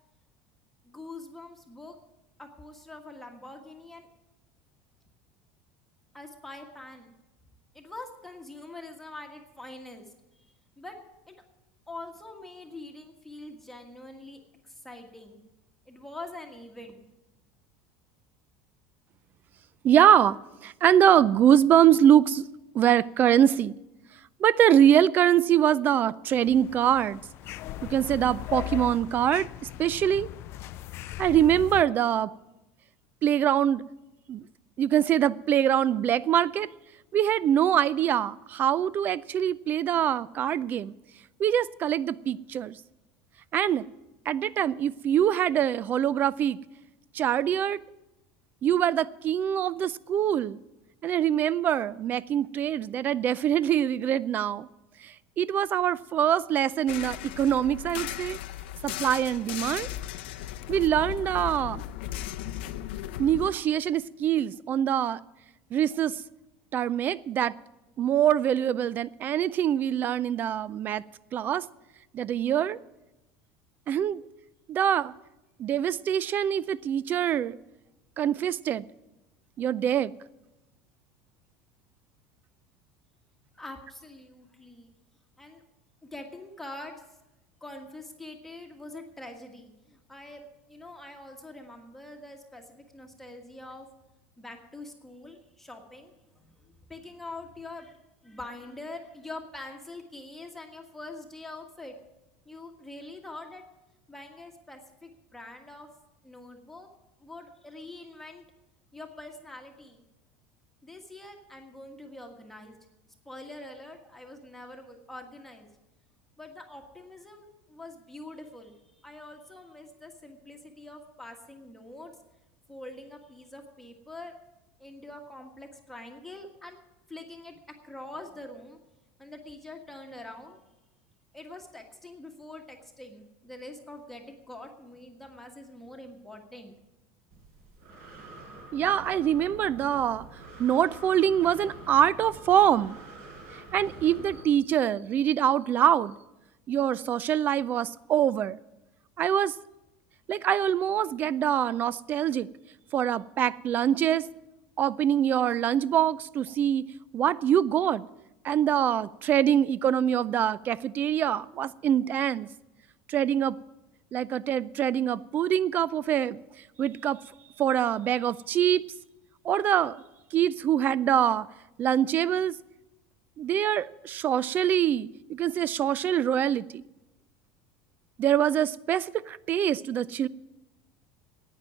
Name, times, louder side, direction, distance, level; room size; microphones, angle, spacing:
voice 1, 0.8-2.0 2.4-4.1 6.1-7.1 7.7-10.1 10.8-11.4 11.9-15.4 15.9-17.0 83.5-84.9 85.4-85.6 86.0-87.0 87.6-93.9 94.4-96.6 96.9-98.0 98.2-102.0 102.4-103.6 104.1-105.9 106.2-106.9 107.2-108.4 108.9-110.0 110.8-112.8 113.2-115.7 116.4-122.1 122.7-124.3 124.8-126.8 127.1-127.6 127.8-128.8 129.2-130.6 131.3-136.7, left 2 dB, 5° left, 1.5 m, -44 dB
voice 2, 19.8-20.4 20.6-22.4 22.7-23.7 24.4-27.2 27.8-30.3 31.2-32.3 33.2-33.8 34.3-34.4 34.8-36.7 37.1-40.9 41.4-42.8 43.5-43.9 44.3-46.6 47.1-47.8 48.6-50.6 51.0-54.7 55.0-58.4 58.8-59.9 60.7-61.8 63.2-65.2 65.7-66.2 66.7-67.5 68.0-71.0 71.3-71.7 72.1-72.8 73.9-74.2 74.7-75.1 75.6-77.6 78.2-78.8 79.6-80.1 138.7-140.3 140.6-143.0 143.7-146.1 146.7-148.6 149.2-149.6 150.3-152.5 152.9-154.3 154.8-156.9 157.1-158.0 158.4-162.5 163.1-163.6 164.1-166.4 166.8-167.2 167.6-168.9 169.4-170.0 170.3-171.5 171.8-172.6 173.4-176.8 178.2-180.3, right 10 dB, 35° right, 0.4 m, -24 dB
sound 1, 26.3-31.8, left 13 dB, 45° left, 0.4 m, -38 dB
sound 2, 56.9-63.5, left 13 dB, 85° left, 0.6 m, -36 dB
Breathing, 137.3-144.4, right 2 dB, 55° right, 4.7 m, -46 dB
10.5 x 9.1 x 9.4 m
supercardioid pair, 135°, 6 cm